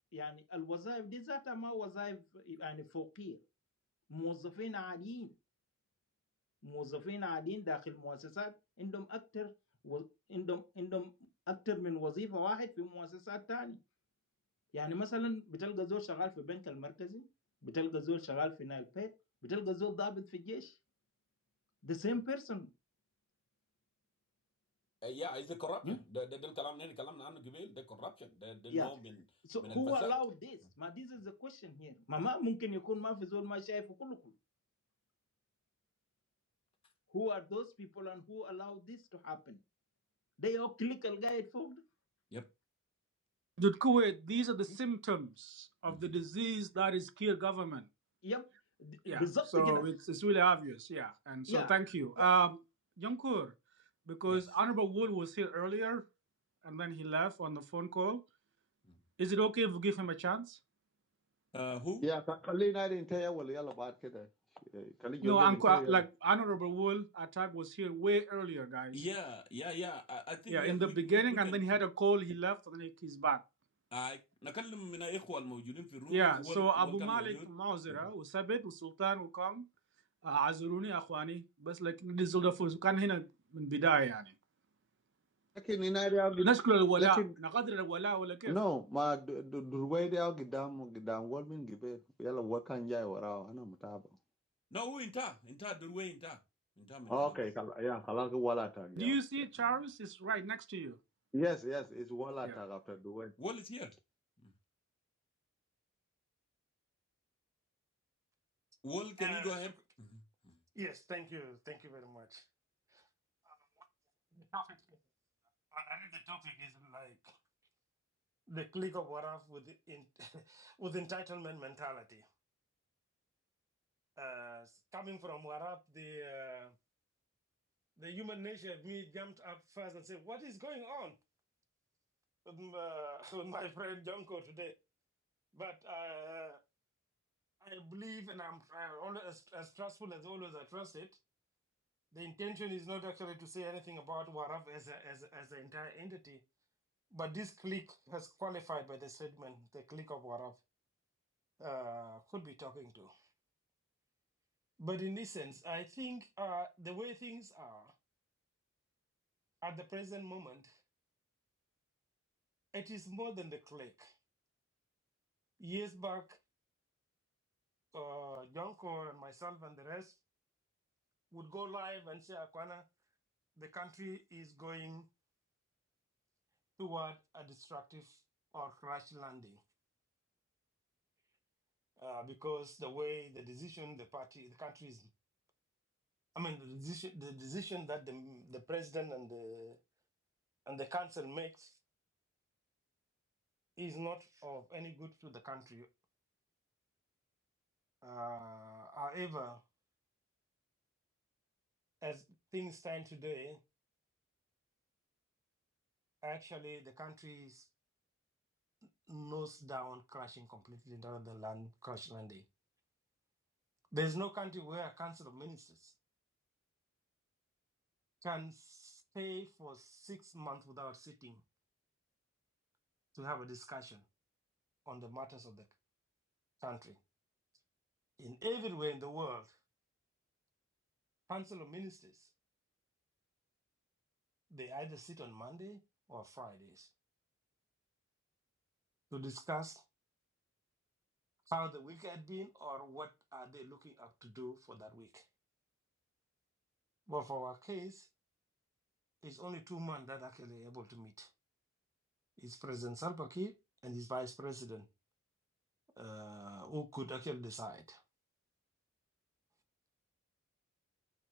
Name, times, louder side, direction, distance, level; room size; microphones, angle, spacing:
voice 1, 0.1-3.4 4.1-5.3 6.6-9.5 9.8-10.0 10.3-13.8 14.7-17.3 17.6-19.1 19.4-20.7 21.8-22.7 25.8-26.0 28.7-28.9 29.5-34.3 37.1-39.6 40.4-41.8 44.7-44.8 48.2-48.4 48.8-49.8 51.5-51.7 52.2-52.3, left 3 dB, 70° left, 1.2 m, -39 dB
voice 2, 25.0-29.2 29.6-30.1 42.3-42.4 45.9-46.2 54.3-54.4 58.9-59.0 61.5-62.1 68.9-71.6 73.9-77.5 77.9-78.0 94.7-96.4 96.8-97.4 99.6-99.8 103.4-103.9 104.4-104.5 108.8-109.7 110.0-110.5, left 2 dB, 25° left, 1.4 m, -44 dB
voice 3, 43.6-47.9 49.1-49.2 49.5-52.6 53.0-53.5 54.1-56.0 56.6-58.2 59.2-60.6 65.2-69.0 70.5-73.4 76.1-79.7 80.2-83.3 83.5-84.2 86.4-88.6 99.0-101.0 102.4-102.6, right 5 dB, 60° right, 0.6 m, -33 dB
voice 4, 62.0-64.3 64.7-66.0 85.6-86.5 87.0-87.3 88.5-94.0 97.1-99.1 101.3-103.3, equal, ahead, 0.5 m, -37 dB
voice 5, 109.2-109.6 110.7-112.4 112.9-113.0 113.5-113.6 114.3-115.0 115.7-117.4 118.5-122.3 124.2-126.7 128.0-131.1 132.5-134.7 135.5-136.6 137.6-141.1 142.1-146.4 147.1-150.5 151.6-153.2 154.8-157.9 159.6-160.8 162.7-164.1 165.6-166.4 167.9-170.1 171.3-172.8 173.6-175.1 176.8-178.2 178.5-179.6 182.0-185.1 186.3-189.8 190.7-191.7 193.8-195.9 198.0-199.6 202.0-202.2 202.5-203.6 206.2-207.7 209.1-212.4 213.9-215.9 218.2-221.4 223.1-224.0 224.9-225.6 226.6-227.0 228.2-229.6 231.3-232.3 234.5-235.8 236.1-236.9 239.1-239.8 241.5-245.2 247.1-248.1 249.2-251.3 252.4-253.5 253.8-254.9 256.0-258.0, right 1 dB, 15° right, 1.0 m, -45 dB
6.7 x 4.6 x 4.5 m
head